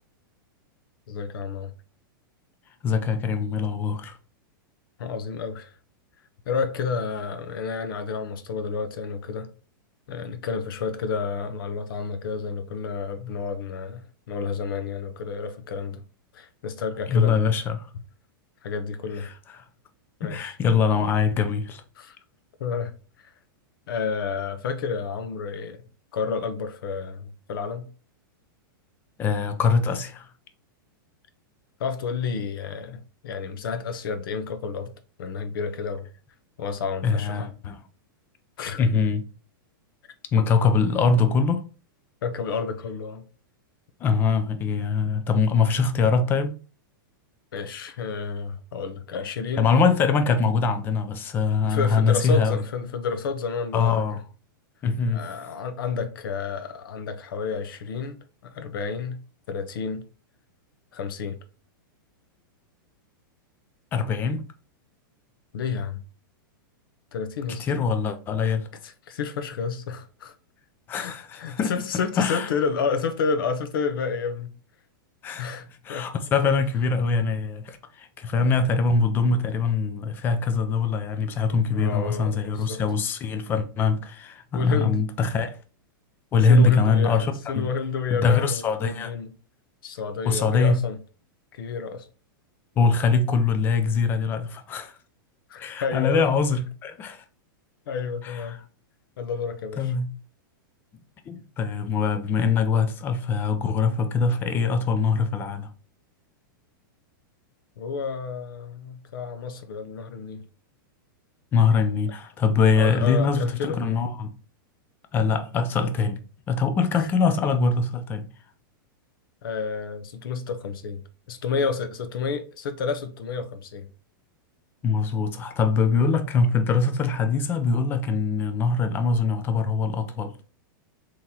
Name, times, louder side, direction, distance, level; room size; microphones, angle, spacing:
voice 1, 1.1-1.7 5.0-5.7 6.5-9.5 10.1-16.0 16.3-17.5 18.6-19.3 20.2-20.6 22.0-22.2 22.6-22.9 23.2-23.3 23.9-25.8 26.1-27.9 31.8-34.9 35.2-36.1 36.6-37.5 38.6-38.8 42.2-43.2 47.5-49.7 51.6-54.2 55.1-59.2 59.5-60.1 60.9-61.4 65.5-66.0 67.1-67.6 68.8-70.3 70.9-74.5 75.4-76.5 81.7-82.8 84.5-85.0 86.5-89.3 89.8-91.0 91.6-92.0 95.5-96.3 97.9-98.6 99.2-99.9 107.8-110.4 112.8-113.8 116.9-117.1 119.4-123.9, left 5 dB, 75° left, 0.7 m, -30 dB
voice 2, 2.8-4.2 17.1-17.9 19.2-19.6 20.2-21.8 29.2-30.3 37.0-37.8 38.8-39.2 40.3-41.6 44.0-46.6 49.6-52.6 53.7-54.2 54.8-55.3 63.9-64.4 67.5-68.7 70.9-72.5 75.2-75.6 75.8-85.6 86.3-87.7 88.1-89.1 90.3-90.8 92.8-95.0 95.6-97.2 98.2-98.6 99.8-100.1 101.3-105.7 111.5-114.3 115.1-116.2 116.5-118.3 124.8-130.3, left 5 dB, 15° left, 0.4 m, -23 dB
3.7 x 3.0 x 2.7 m
supercardioid pair, 155°, 12 cm